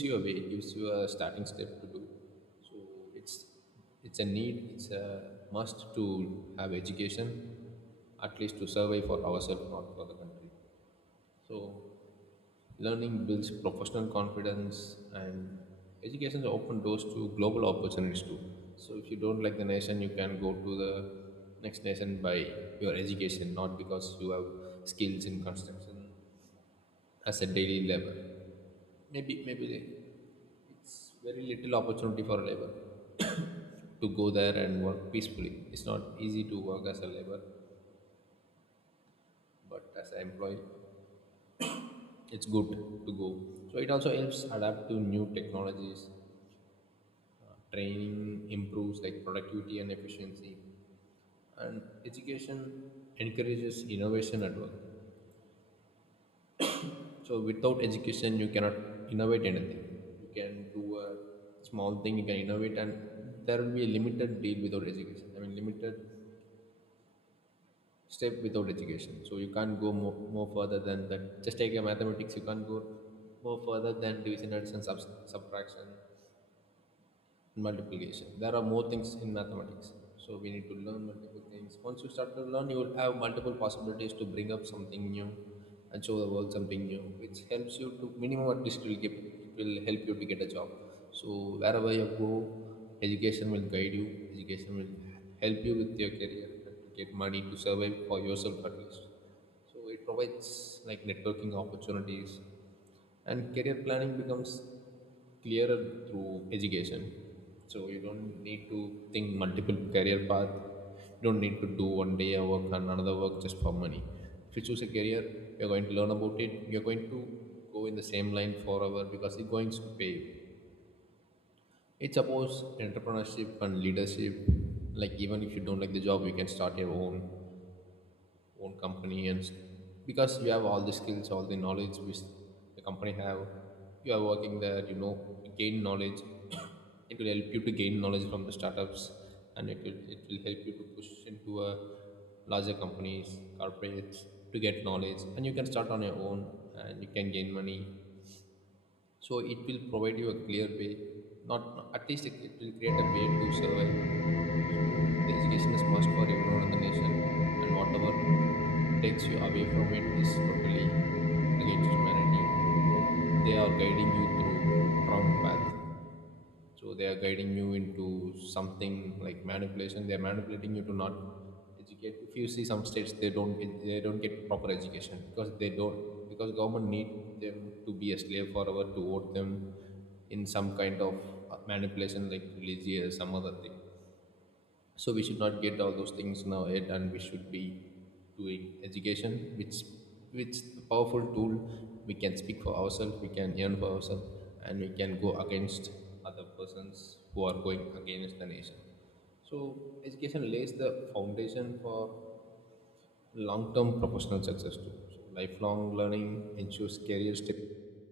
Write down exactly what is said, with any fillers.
you a way, it gives you a starting step to do. So it's it's a need, it's a must to have education, at least to survive for ourselves, not for the country. So learning builds professional confidence, and education open doors to global opportunities too. So if you don't like the nation, you can go to the next nation by your education, not because you have skills in construction as a daily labor. Maybe maybe it's very little opportunity for a labor to go there and work peacefully. It's not easy to work as a labor, but as an employee, it's good to go. So it also helps adapt to new technologies. Uh, training improves like productivity and efficiency, and education encourages innovation at work. So without education, you cannot innovate anything. You can do a small thing, you can innovate, and there will be a limited deal without education. I mean, limited step without education. So you can't go more, more further than that. Just take a mathematics, you can't go more further than division, addition, subs- subtraction, and multiplication. There are more things in mathematics. So we need to learn multiple things. Once you start to learn, you will have multiple possibilities to bring up something new and show the world something new, which helps you to minimum at least will give, it will help you to get a job. So wherever you go, education will guide you. Education will help you with your career to get money to survive for yourself at least. So it provides like networking opportunities, and career planning becomes clearer through education. So you don't need to think multiple career path. You don't need to do one day a work and another work just for money. If you choose a career, you're going to learn about it. You're going to go in the same line forever because it's going to pay you. It's about entrepreneurship and leadership. Like even if you don't like the job, you can start your own own company, and s- because you have all the skills, all the knowledge which the company have, you are working there. You know, you gain knowledge. It will help you to gain knowledge from the startups, and it will it will help you to push into a larger companies, corporates to get knowledge, and you can start on your own and you can gain money. So it will provide you a clear way, not at least it, it will create a way to survive. The education is must for everyone in the nation, and whatever takes you away from it is totally against humanity. They are guiding you through wrong path. So they are guiding you into something like manipulation. They are manipulating you to not educate. If you see some states, they don't get, they don't get proper education because they don't, because government need them to be a slave forever to vote them in some kind of uh, manipulation like religious some other thing. So we should not get all those things in our head, and we should be doing education, which which the powerful tool. We can speak for ourselves, we can earn for ourselves, and we can go against other persons who are going against the nation. So education lays the foundation for long-term professional success too. So lifelong learning ensures career stability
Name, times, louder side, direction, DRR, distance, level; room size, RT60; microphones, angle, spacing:
voice 1, 0.0-2.1 2.7-3.4 4.0-6.3 6.6-7.3 8.2-10.3 11.5-11.8 12.8-15.6 16.0-18.4 18.8-21.1 21.6-26.1 27.2-28.1 29.1-29.9 30.9-32.7 33.2-33.6 34.0-37.4 39.6-40.6 41.6-41.9 42.3-42.8 43.1-43.4 43.7-46.1 47.4-50.6 51.6-52.7 53.2-54.7 56.6-57.0 57.2-58.8 59.1-59.9 60.2-61.2 61.7-66.0 68.1-72.9 73.4-75.1 75.3-76.0 77.6-79.9 80.2-85.4 85.9-90.7 91.1-92.5 93.0-99.1 99.7-102.4 103.3-104.6 105.4-107.1 107.7-110.5 111.0-115.3 115.6-120.3 122.0-124.6 124.9-127.2 128.6-132.2 132.8-133.5 134.0-135.2 135.4-136.1 136.5-136.7 137.1-139.1 139.6-141.8 142.5-144.2 144.5-147.8 148.3-148.4 149.2-151.0 151.4-154.0 154.8-157.2 157.6-158.2 159.0-161.0 161.6-162.4 162.9-164.7 165.0-165.6 166.8-171.2 171.8-177.1 177.4-179.6 180.3-183.5 185.0-187.7 188.4-189.8 190.3-190.6 190.9-194.2 194.6-195.8 196.2-198.7 199.5-202.2 203.3-207.5, right 1 dB, 25° right, 9 dB, 1.3 m, -35 dB
sound 1, 152.9-165.7, left 1 dB, 30° left, 1.2 m, -29 dB
22.0 x 20.0 x 9.2 m, 2.4 s
head